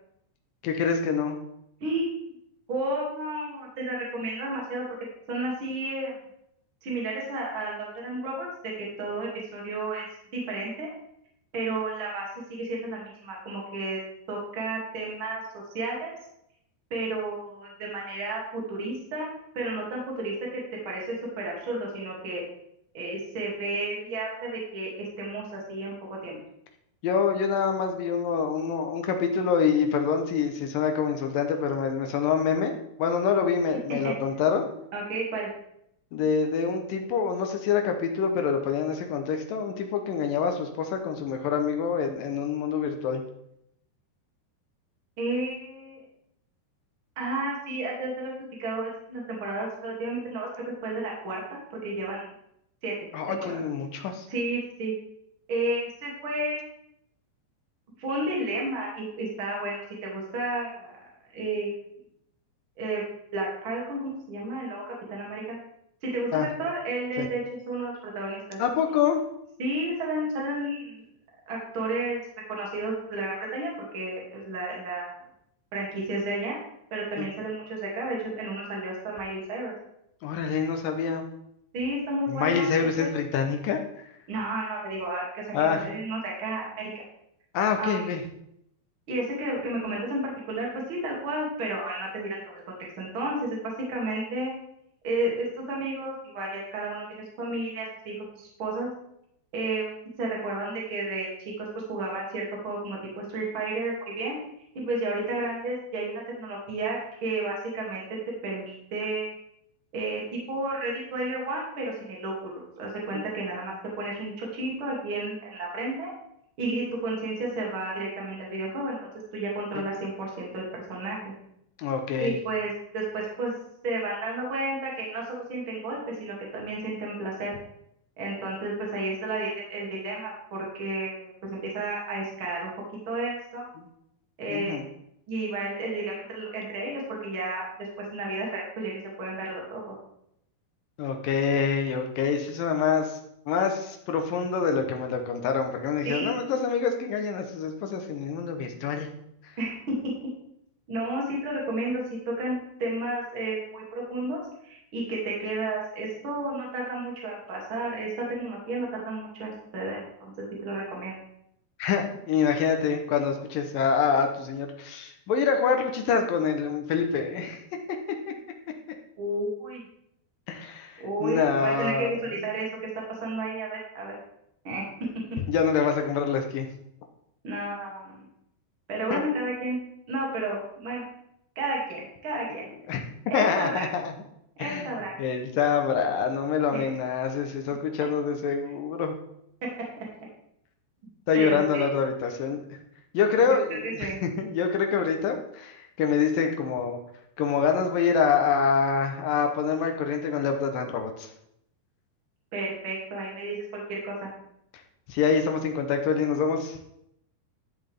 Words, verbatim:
¿Qué crees que no? ¿Cómo? Te la recomiendo demasiado porque son así eh, similares a, a Love, Death and Robots, de que todo episodio es diferente, pero la base sigue siendo la misma, como que toca temas sociales, pero de manera futurista, pero no tan futurista que te parece súper absurdo, sino que eh, se ve viable de que estemos así en poco tiempo. Yo, yo nada más vi uno, uno, un capítulo y, y perdón si, si suena como insultante, pero me, me sonó a meme. Bueno, no lo vi, me, me lo contaron. Ok, ¿cuál? De, de un tipo, o no sé si era capítulo, pero lo ponían en ese contexto, un tipo que engañaba a su esposa con su mejor amigo en, en un mundo virtual. Eh, ah, sí, ya te, te había platicado, es las temporadas relativamente nuevas, creo que fue de la cuarta, porque llevan siete Oh, tienen temporadas. muchos. Sí, sí, sí. Ese fue, fue un dilema y, y está bueno. Si te gusta eh, eh, Black Falcon, ¿cómo se llama? El nuevo Capitán América. Si te gusta el Ah, actor, él, él sí. de hecho es uno de los protagonistas. ¿A poco? Sí, salen, salen actores reconocidos de la Gran Bretaña porque pues, la, la franquicia es de allá, pero también salen muchos de acá. De hecho, en uno salió hasta Miley Cyrus. Órale, no sabía. Sí, está muy ¿Miley bueno Cyrus es ese. británica? No, no, te digo, ah, que salieron Ah, de, no, de acá, América. ah, ok, ok. Am, y ese que, que me comentas en particular, pues sí, tal cual, pero no te dieron todo el contexto. Entonces, es básicamente eh, estos amigos, igual ya cada uno tiene su familia, sus hijos, sus esposas, eh, se recuerdan de que de chicos pues jugaban cierto juego como tipo Street Fighter muy bien y pues ya ahorita grandes ya hay una tecnología que básicamente te permite eh, tipo Ready Player One pero sin el Oculus. Haz de cuenta que nada más te pones un chochito aquí en, en la frente y tu conciencia se va directamente al videojuego, entonces tú ya Sí. controlas cien por ciento el personaje. Ok. Y pues después pues se van dando cuenta que no solo sienten golpes, sino que también sienten placer. Entonces, pues ahí está la dile- el dilema, porque pues empieza a escalar un poquito esto, Ujú. eh, y va el, el dilema entre, entre ellos, porque ya después en la vida real, pues ya ni se pueden ver los ojos. Ok, ok, sí suena más, más profundo de lo que me lo contaron, porque me dijeron, no, Sí, dos amigos que engañan a sus esposas en el mundo virtual. no, sí te lo recomiendo, sí tocan temas eh, muy profundos y que te quedas, esto no tarda mucho en pasar, esta tecnología no tarda mucho en suceder, entonces sí te lo recomiendo. Imagínate cuando escuches a, a, a tu señor, voy a ir a jugar luchitas con el Felipe. Uy. Uy, voy a tener que No, visualizar eso que está pasando ahí, a ver, a ver. Eh, ya no le vas a comprar la skin. No, no, no, no, no. Pero bueno, cada quien. No, pero bueno, cada quien, cada quien. Él sabrá, él sabrá. Él sabrá, no me lo amenaces, se está escuchando de seguro. Está Pero llorando en la sí, otra habitación. Yo creo, yo creo que sí. yo creo que ahorita que me diste como, como ganas, voy a ir a, a, a ponerme al corriente con Love, Death and Robots. Perfecto, ahí me dices cualquier cosa. Sí, ahí estamos en contacto, Eli, nos vemos.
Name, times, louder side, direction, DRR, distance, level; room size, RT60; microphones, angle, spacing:
voice 1, 0.6-1.4 27.0-34.7 36.1-43.2 53.1-54.3 66.3-66.5 67.2-67.3 68.6-69.2 77.2-77.3 80.2-81.2 82.3-83.8 85.5-85.9 87.5-88.2 113.1-113.2 119.8-119.9 121.8-122.4 134.5-134.8 141.0-143.2 143.5-149.1 161.8-167.6 168.3-168.4 170.5-172.2 175.5-176.7 179.1-179.2 182.9-183.0 183.3-184.1 184.6-184.9 185.2-189.1 191.3-192.6 193.1-197.0 197.4-201.3 205.1-206.8, left 6 dB, 75° left, 5 dB, 2.3 m, -26 dB
voice 2, 1.8-2.3 2.7-4.8 5.3-6.1 6.8-10.1 10.3-10.9 11.5-14.0 14.3-16.1 16.9-19.3 19.5-22.4 22.9-26.4 34.0-34.1 34.9-35.5 45.2-46.0 47.2-48.3 48.6-50.5 50.8-52.3 52.8-52.9 53.3-53.6 54.3-54.9 55.5-56.7 58.0-61.7 62.8-63.0 63.3-65.6 66.0-67.4 67.7-68.6 69.6-71.0 71.5-72.2 72.5-75.1 75.7-76.6 76.9-79.7 81.7-83.1 84.3-85.4 85.7-86.9 87.8-88.0 89.1-94.5 95.0-98.9 99.5-99.9 100.2-104.4 104.7-108.0 108.4-109.3 109.9-116.1 116.6-119.0 119.3-121.3 122.2-123.5 123.8-127.5 128.2-132.7 133.1-133.7 134.4-134.8 135.3-140.0 146.0-146.7 149.6-150.1 150.9-160.3 160.6-161.2 169.2-169.8 171.0-174.2 174.6-174.8 177.4-178.3 178.9-179.8 180.1-181.0 181.6-182.7 183.3-183.9 184.6-185.1 186.7-186.9 189.6-189.7 191.3-191.9 193.4-194.2 202.5-204.3, right 2 dB, 35° right, -3 dB, 2.8 m, -32 dB
13.0 x 7.1 x 3.5 m, 0.75 s
omnidirectional pair, 4.7 m